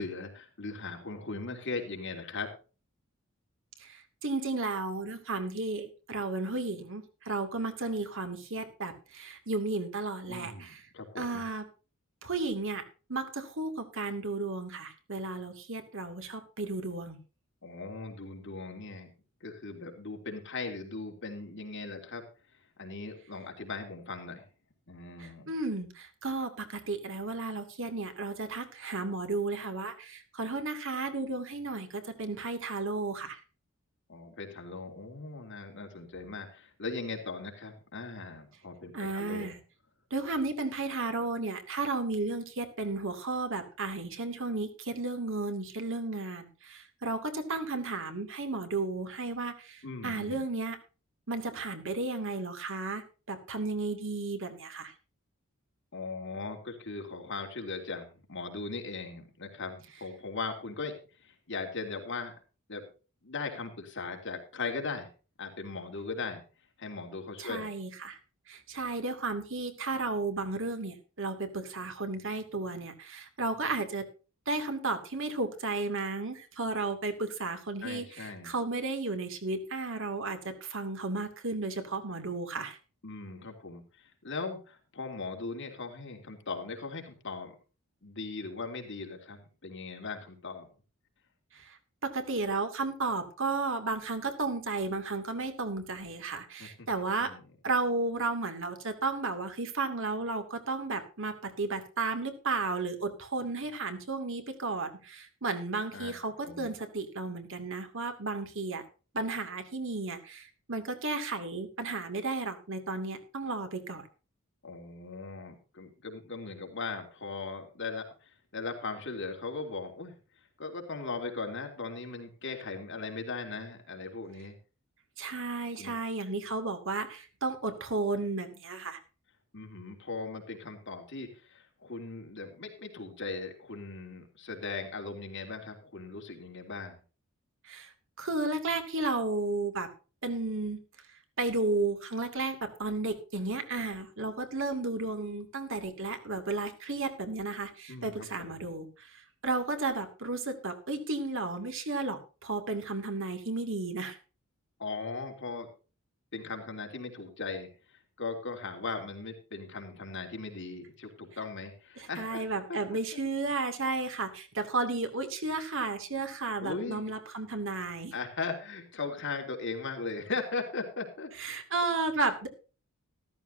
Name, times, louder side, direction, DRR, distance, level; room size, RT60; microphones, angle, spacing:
voice 1, 0.0-2.5 10.3-11.4 17.6-19.1 19.4-22.3 22.8-24.4 24.9-25.5 34.1-39.5 49.8-50.4 55.9-60.9 61.2-62.3 62.7-62.8 63.2-65.1 65.4-66.4 66.8-67.7 77.8-78.5 83.0-87.5 88.0-90.7 96.6-96.9 97.2-97.4 105.9-106.1 106.4-106.7 114.6-120.1 120.6-124.5 125.7-126.0 129.5-137.0 147.9-148.6 154.8-155.7 156.3-157.7 158.2-162.4 162.7-162.8 166.6-167.1 168.1-171.3, left 4 dB, 60° left, 3 dB, 3.0 m, -38 dB
voice 2, 3.8-10.9 11.2-11.6 12.2-12.8 13.1-17.2 25.2-33.4 38.9-39.6 40.1-50.8 51.3-54.9 67.4-68.2 68.5-74.0 74.5-82.8 91.5-91.8 92.0-97.3 97.6-108.8 109.1-114.0 125.2-129.0 137.6-139.9 140.2-140.8 141.4-154.2 162.0-168.1 171.4-172.5, right 3 dB, 65° right, 8 dB, 2.3 m, -33 dB
14.0 x 14.0 x 2.7 m, 0.34 s
head